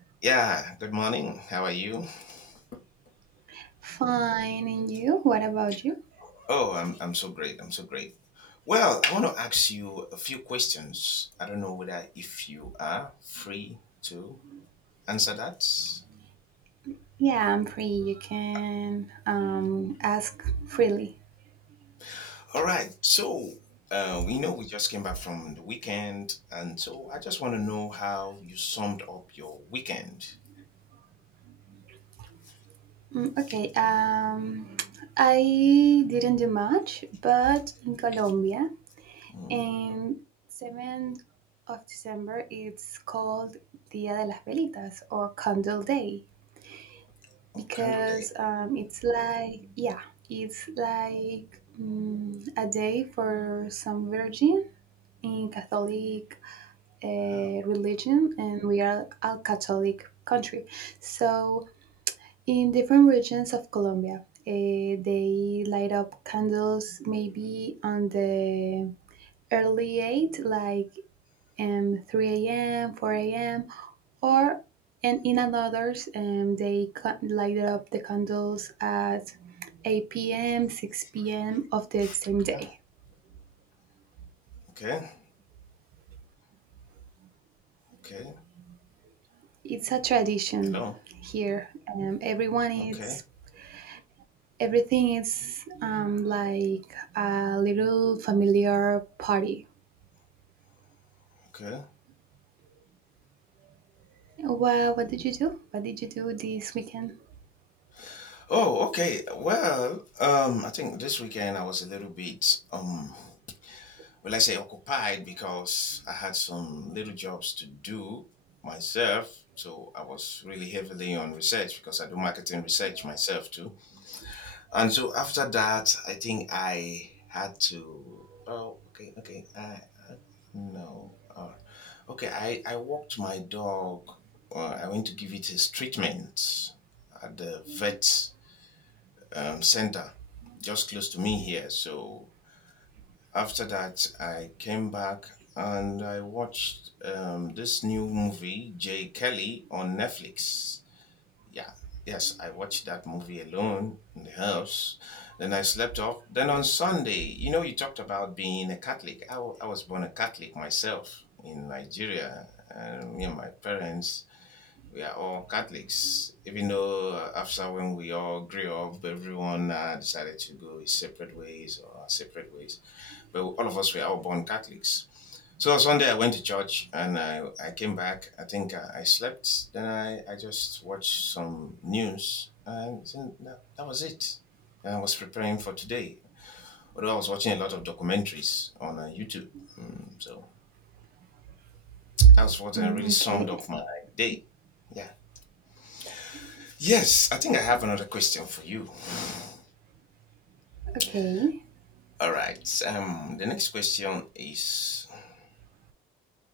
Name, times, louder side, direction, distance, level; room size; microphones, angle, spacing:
voice 1, 0.2-2.8 6.2-8.1 8.4-13.8 14.0-14.4 15.1-16.0 22.0-23.5 23.9-30.4 33.5-33.6 38.1-38.2 39.3-39.6 47.5-48.2 57.2-57.5 82.0-82.2 82.5-82.7 84.8-85.2 88.0-88.4 90.6-91.0 92.8-93.2 101.5-101.9 107.9-113.4 113.6-118.2 118.6-130.2 130.5-131.1 131.4-134.1 134.5-136.7 137.1-138.7 139.3-140.1 140.6-142.2 143.3-150.8 151.5-151.7 152.1-162.4 162.7-184.4 184.8-189.4 189.7-190.4 192.2-194.4 194.9-195.1 195.8-199.6 201.0-201.5 202.2-205.4, left 4 dB, 50° left, 1.2 m, -31 dB
voice 2, 3.5-5.9 12.6-12.7 17.2-20.3 20.7-21.1 33.1-34.8 35.2-38.7 39.5-40.1 40.6-41.2 41.7-41.8 42.0-42.7 43.1-43.5 43.9-46.2 46.7-46.8 47.6-50.0 50.3-51.4 51.8-54.6 55.2-56.6 57.0-59.9 60.3-61.6 62.5-64.2 64.5-68.9 69.5-70.8 71.6-73.9 74.2-74.5 75.0-79.2 79.8-82.7 89.6-90.8 91.3-93.0 93.7-94.0 94.6-95.5 95.8-99.6 104.4-107.1 137.7-137.8 192.8-193.4 201.1-201.5, right 7 dB, 60° right, 0.8 m, -27 dB
3.8 x 2.9 x 3.0 m
cardioid pair, 110°, 17 cm